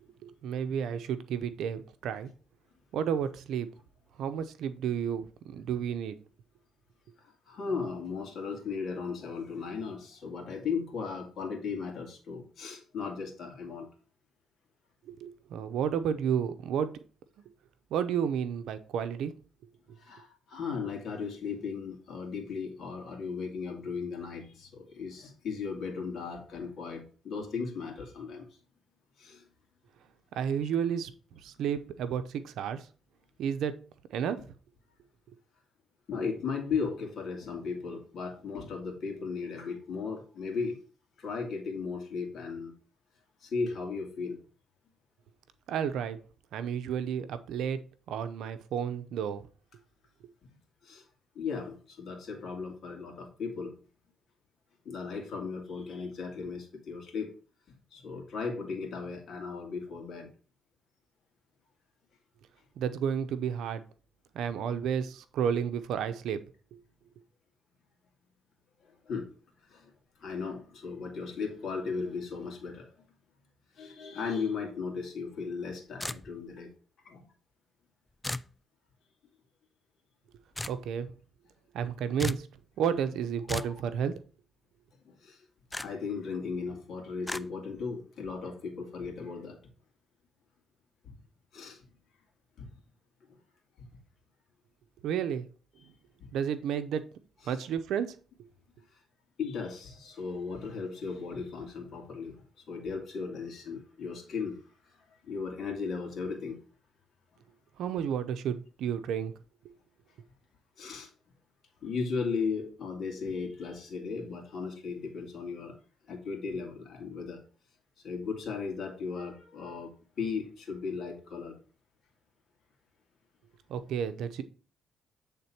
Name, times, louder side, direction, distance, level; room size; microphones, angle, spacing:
voice 1, 0.2-2.3 2.9-3.7 4.2-6.2 15.1-16.9 17.9-19.3 30.3-32.9 33.4-33.8 34.1-34.4 45.7-46.2 46.5-47.8 48.1-49.4 62.8-63.8 64.3-66.4 80.7-81.1 81.7-82.5 82.8-84.1 95.0-95.5 96.3-97.0 97.5-98.1 107.8-109.3 123.7-124.4, right 8 dB, 80° right, 0.6 m, -31 dB
voice 2, 7.2-13.9 20.0-28.5 29.2-29.4 36.1-40.8 41.2-42.7 43.4-44.4 50.4-50.5 50.8-51.0 51.4-53.7 54.8-57.3 57.9-60.3 68.8-69.3 69.7-69.9 70.2-72.9 73.8-76.7 77.0-77.2 83.7-83.8 85.1-85.4 85.8-89.6 91.0-91.2 91.5-91.8 92.6-92.7 93.8-93.9 96.2-96.4 97.4-97.6 99.4-106.6 110.8-111.1 111.8-115.8 116.1-117.4 118.0-119.9 120.2-121.6, left 5 dB, 60° left, 2.1 m, -36 dB
sound 1, 76.0-76.6 78.2-78.5 80.6-80.8 82.2-82.5 83.5-83.8 85.7-85.9 87.3-87.4, left 1 dB, 10° left, 0.3 m, -34 dB
8.4 x 3.6 x 4.3 m
cardioid pair, 90°, 0 cm